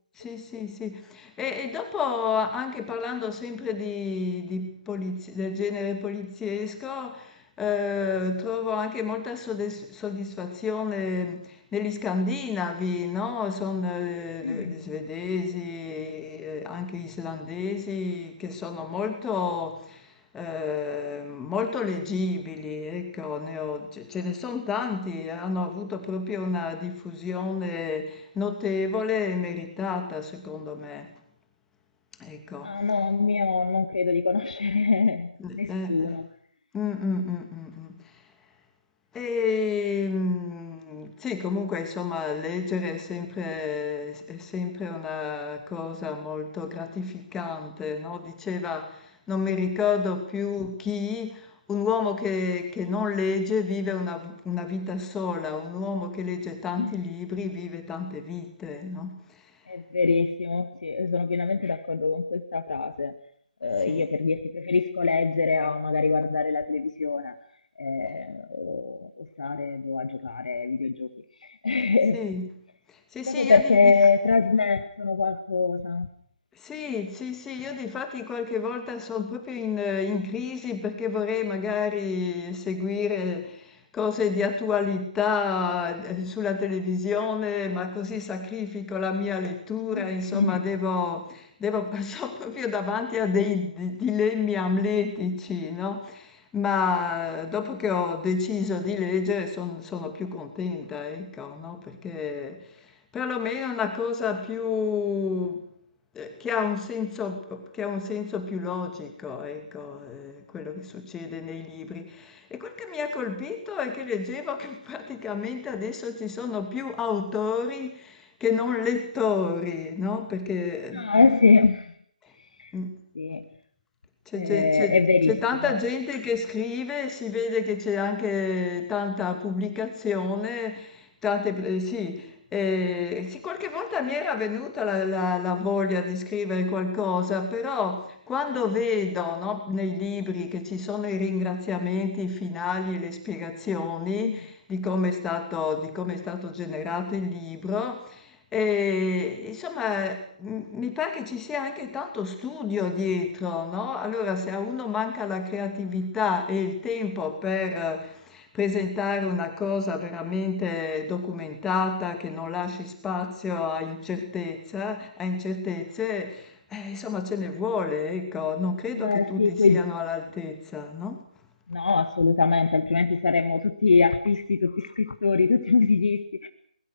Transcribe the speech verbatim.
Sì, sì, sì. E, e dopo, anche parlando sempre di, di polizi- del genere poliziesco, eh, trovo anche molta soddisf- soddisfazione negli scandinavi, no? Sono eh, gli svedesi, eh, anche gli islandesi, che sono molto, eh, molto leggibili, ecco, ne ho- ce ce ne sono tanti, hanno avuto proprio una diffusione notevole e meritata secondo me. Ecco. Ah no, mio non credo di conoscere Eh, eh. nessuno. Mm, mm, mm, mm, mm. E, mm, sì, comunque insomma leggere è sempre, è sempre una cosa molto gratificante, no? Diceva, non mi ricordo più chi, un uomo che, che non legge vive una, una vita sola, un uomo che legge tanti libri vive tante vite, no? È verissimo, sì, sono pienamente d'accordo con questa frase. Eh, io Sì. per dirti preferisco leggere a magari guardare la televisione eh, o, o stare boh, a giocare ai videogiochi. Sì, sì, sì, Proprio io di, di fa- perché trasmettono qualcosa. sì, sì, sì, io difatti qualche volta sono proprio in, in crisi perché vorrei magari seguire cose di attualità eh, sulla televisione, ma così sacrifico la mia lettura, insomma, devo, devo sono proprio davanti a dei di- dilemmi amletici, no? Ma dopo che ho deciso di leggere son- sono più contenta, ecco, no? Perché perlomeno è una cosa più eh, che ha un senso, che ha un senso più logico, ecco, eh, quello che succede nei libri. E quel che mi ha colpito è che leggevo che praticamente adesso ci sono più autori che non lettori, no? Perché Ah, eh sì, mm, sì, c'è c'è- eh, è c'è- c'è tanta verissimo. gente che scrive, si vede che c'è anche tanta pubblicazione, tante, eh, sì, eh, sì, qualche volta mi era venuta la, la- la voglia di scrivere qualcosa, però quando vedo, no, nei libri che ci sono i ringraziamenti finali e le spiegazioni di come è stato, di come è stato generato il libro, e, insomma, m- mi pare che ci sia anche tanto studio dietro, no? Allora, se a uno manca la creatività e il tempo per presentare una cosa veramente documentata, che non lasci spazio a incertezza, a incertezze, eh, insomma, ce ne vuole, ecco. Non credo che Eh sì, tutti siano quei all'altezza, no? no, assolutamente, altrimenti saremmo tutti artisti, tutti scrittori, tutti musicisti.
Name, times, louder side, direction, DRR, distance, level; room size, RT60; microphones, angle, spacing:
voice 1, 0.2-31.1 32.2-32.7 35.4-36.2 36.7-38.0 39.1-59.2 63.9-64.0 72.1-72.5 73.1-73.9 76.6-102.6 103.1-105.6 106.1-121.3 122.7-123.0 124.3-125.0 125.3-171.2, left 5 dB, 10° left, 6 dB, 2.5 m, -29 dB
voice 2, 14.4-14.7 32.6-35.3 35.5-36.3 56.8-56.9 59.7-63.1 63.6-67.3 67.8-71.1 71.6-72.2 73.3-76.1 89.9-90.6 120.9-121.9 123.2-123.4 124.4-125.3 125.7-125.8 144.2-144.4 168.9-169.8 171.7-176.5, left 4 dB, 65° left, 7 dB, 1.9 m, -23 dB
22.0 x 22.0 x 6.3 m, 0.64 s
figure-of-eight pair, 155°, 4 cm